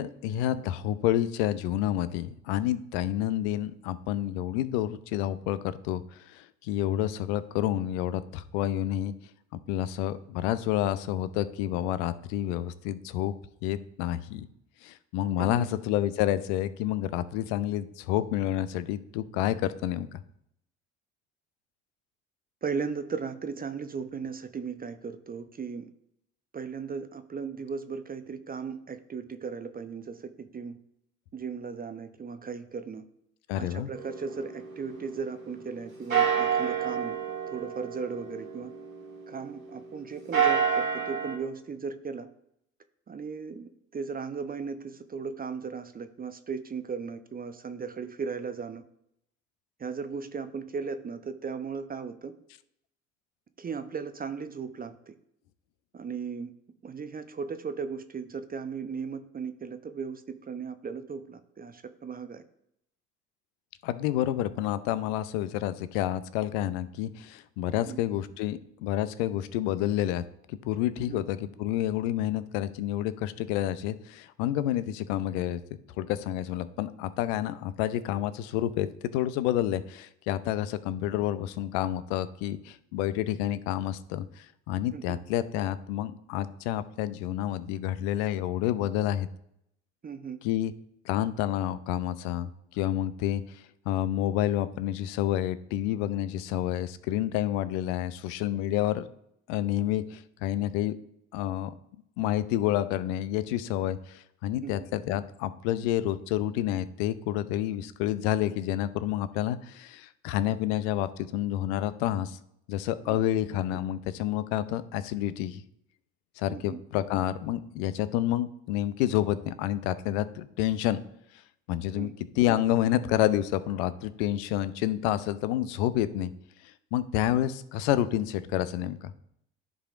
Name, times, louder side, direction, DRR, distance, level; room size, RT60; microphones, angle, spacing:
voice 1, 0.0-6.0 6.3-9.1 9.7-13.3 13.6-14.5 14.8-20.2 33.5-33.9 63.8-70.2 70.5-75.6 76.0-89.3 90.4-90.7 91.1-93.4 93.9-99.0 99.5-100.9 101.3-101.7 102.2-112.4 112.7-115.6 116.4-121.0 121.7-126.3 126.9-129.1, left 12 dB, 60° left, 14 dB, 0.6 m, -29 dB
voice 2, 15.4-15.7 22.6-25.9 26.5-30.8 31.3-33.0 33.6-37.2 37.5-38.7 39.3-42.3 43.1-48.8 49.8-52.3 53.6-55.1 55.9-56.5 56.8-62.4 67.7-68.0 71.1-71.2 84.9-85.2 90.0-90.4 104.6-104.9 113.1-113.2 116.5-116.8 121.9-122.1, right 5 dB, 25° right, 10 dB, 0.6 m, -36 dB
sound 1, 34.0-35.7 36.1-39.6 40.1-41.4, right 7 dB, 90° right, 1.2 m, -29 dB
13.5 x 4.8 x 2.5 m, 0.76 s
figure-of-eight pair, 45°, 39 cm